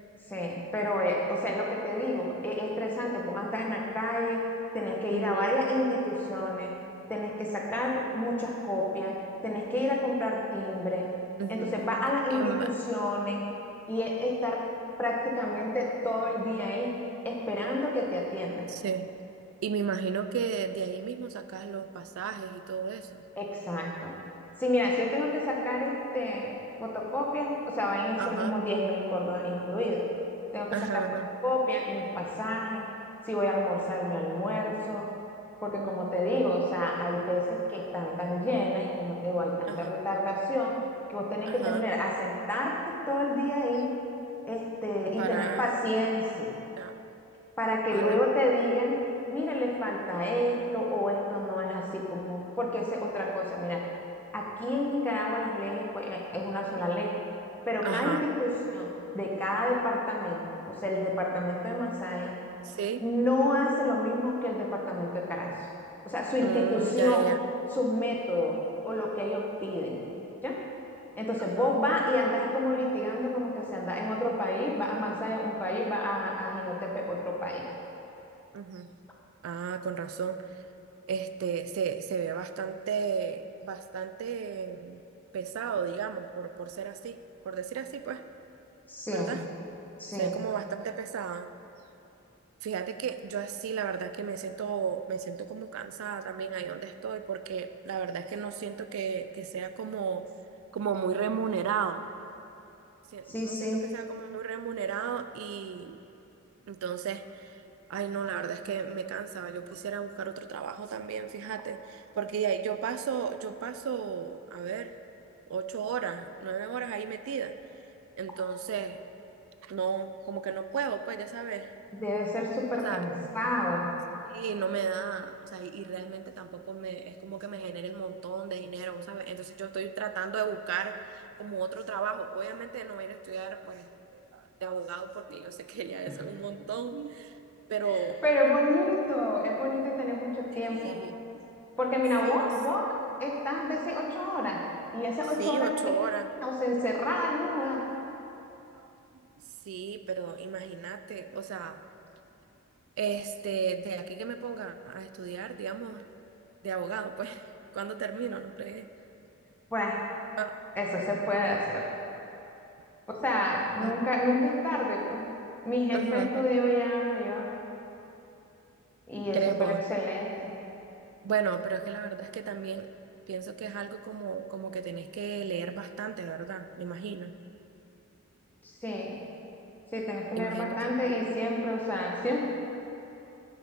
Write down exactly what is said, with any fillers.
Sí, pero, eh, o sea, es lo que te digo, es estresante, vos andás en la calle, tenés que ir a varias instituciones, tenés que sacar muchas copias, tenés que ir a comprar timbre, Ujú. entonces vas a las Em, instituciones y es estar prácticamente todo el día ahí esperando que te atiendan. sí. Y me imagino que de ahí mismo sacas los pasajes y todo eso. Exacto. Sí, mira, si yo tengo que sacar este, fotocopias, o sea, van a ser Ajá, como diez mil córdobas incluidos. Tengo que sacar ajá, fotocopias, mis pasajes, si voy a almorzar mi almuerzo, porque como te digo, o sea, hay veces que están tan llenas y como te digo, hay tanta ajá, retardación que vos tenés que tener ajá. a sentarte todo el día ahí este, y tener Para, paciencia ya, para que para, luego te digan, mira, le falta esto o esto no es así como, porque esa es otra cosa, mira, aquí en Nicaragua las leyes pues, es una sola ley, pero cada ajá, institución de cada departamento, o sea, el departamento de Masaya, sí. no hace lo mismo que el departamento de Carazo. O sea, su Mm, ya, institución, ya. sus métodos o lo que ellos piden, ¿ya? Entonces vos vas y andás como litigando como que se anda en otro país, vas a Masaya un país, vas a, a Jinotepec otro país. Ujú. Ah, con razón. Este, se, se ve bastante, bastante pesado, digamos, por, por ser así, por decir así, pues, Sí, ¿verdad? Se ve como sí. bastante pesado. Fíjate que yo así, la verdad que me siento, me siento como cansada también ahí donde estoy, porque la verdad es que no siento que, que sea como, como muy remunerado. Sie- Sí, No siento que sea como sí. muy remunerado y entonces, ay no, la verdad es que me cansa. Yo quisiera buscar otro trabajo también, fíjate, porque de ahí yo paso, yo paso, a ver, ocho horas, nueve horas ahí metida. Entonces, no, como que no puedo, pues ya sabes. Debe ser O súper sea, cansado. y no me da, o sea, y realmente tampoco me, es como que me genere un montón de dinero, ¿sabes? Entonces yo estoy tratando de buscar como otro trabajo. Obviamente no voy a ir a estudiar, pues, de abogado porque yo sé que ya es un montón, pero Pero es bonito, es bonito tener mucho tiempo. sí, Porque mira, sí, vos, vos estás de esas ocho horas y esas ocho sí, horas ocho horas. que o sea, encerrada, ¿no? Sí, pero imagínate, o sea, este, de aquí que me ponga a estudiar, digamos, de abogado, pues, ¿cuándo termino? No fregué. Pues Ah, eso se puede hacer. O sea, nunca, nunca es tarde, pues. Mi jefe ajá, estudió ya mayor y es ¿crees súper vos? excelente. Bueno, pero es que la verdad es que también pienso que es algo como, como que tenés que leer bastante, ¿verdad? Me imagino. Sí, sí, tenés que leer Imagino que. bastante y siempre, o sea, siempre.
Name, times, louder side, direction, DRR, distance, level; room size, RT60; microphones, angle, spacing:
voice 1, 0.3-4.4 4.7-6.7 7.1-9.1 9.4-11.1 11.5-13.4 13.9-14.6 15.0-16.9 17.2-18.6 23.4-24.1 24.6-26.5 26.8-30.0 30.5-31.0 31.4-32.8 33.3-35.1 35.6-37.4 37.7-40.8 41.1-43.9 44.5-46.5 47.6-49.0 49.3-53.8 54.3-57.1 57.7-62.3 63.0-65.5 66.1-67.3 67.8-68.6 68.8-70.0 70.4-70.6 71.2-77.6 88.9-89.3 90.0-90.3 103.3-103.8 122.0-123.9 138.2-141.0 141.8-142.8 143.2-144.6 144.9-145.7 146.4-147.8 159.7-160.0 160.8-161.8 163.1-165.2 165.6-167.4 169.1-170.5 178.8-179.2 179.9-182.4, left 1 dB, 10° left, -2 dB, 1.0 m, -29 dB
voice 2, 5.1-5.5 11.4-11.8 12.2-12.7 18.7-19.1 19.6-23.2 28.2-28.6 30.7-31.3 35.7-36.2 39.7-40.0 41.5-41.9 45.2-45.7 46.8-47.0 47.9-48.2 57.8-58.2 62.6-63.0 66.4-67.4 71.4-71.7 78.5-78.9 79.4-80.6 81.1-85.0 85.3-87.2 87.4-88.2 89.1-89.4 90.2-91.5 92.6-100.3 100.7-102.1 103.1-106.0 106.7-107.6 107.9-114.9 115.5-117.6 118.2-119.0 119.6-121.7 122.8-123.1 124.2-137.3 137.7-138.2 140.5-141.4 142.2-142.6 145.4-146.4 148.7-148.9 149.7-151.8 153.0-156.0 156.6-157.5 157.7-158.9 160.4-160.6 163.8-164.0 165.9-166.4 169.3-169.8 171.2-172.9 173.3-177.3 180.4-180.9, right 7 dB, 75° right, 10 dB, 0.3 m, -34 dB
10.5 x 7.7 x 3.6 m, 2.9 s
head